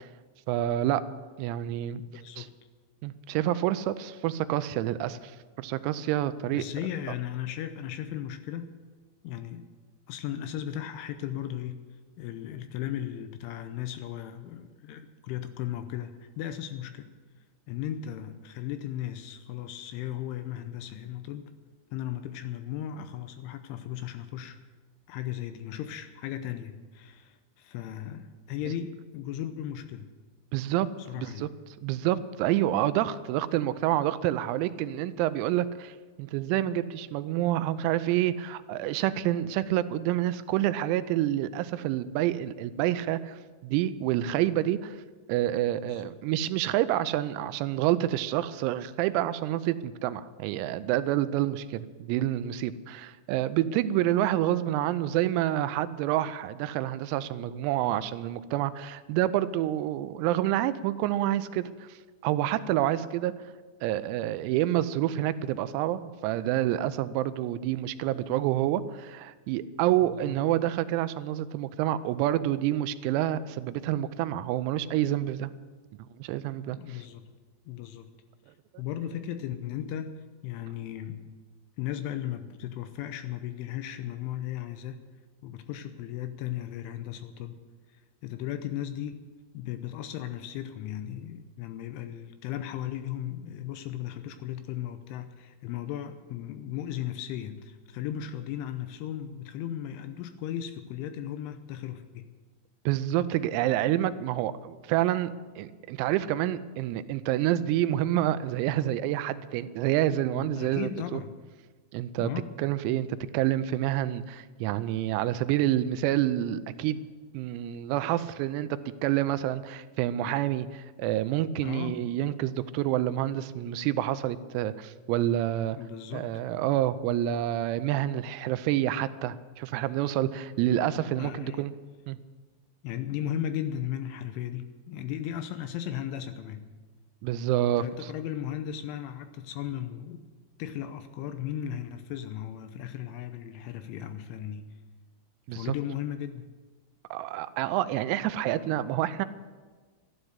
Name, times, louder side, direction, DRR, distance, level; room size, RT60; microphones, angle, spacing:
voice 1, 0.5-1.1 1.4-2.0 2.4-2.5 3.0-5.3 5.6-6.6 30.5-30.9 31.2-31.5 31.8-45.0 45.3-62.0 62.2-63.3 63.8-75.5 76.2-77.0 102.9-111.2 111.9-112.3 112.6-117.1 117.3-118.7 119.0-125.8 126.1-131.7 132.1-132.2 137.2-138.1 145.5-145.7 147.1-149.3, right 13 dB, 90° right, 13 dB, 3.4 m, -28 dB
voice 2, 2.0-2.6 6.5-8.7 9.2-9.7 10.1-11.8 12.2-17.1 17.7-21.5 21.9-24.6 25.1-30.1 31.0-31.5 45.8-46.1 70.1-70.3 76.7-77.3 77.7-78.1 78.8-80.1 80.4-81.4 81.8-85.1 85.4-87.6 88.2-102.3 110.3-111.3 112.2-112.6 121.6-122.0 125.8-126.3 131.2-131.7 132.8-136.7 137.8-140.3 140.6-144.7 145.5-146.5, left 11 dB, 80° left, 9 dB, 3.0 m, -36 dB
13.5 x 12.0 x 7.9 m, 1.4 s
omnidirectional pair, 6.0 m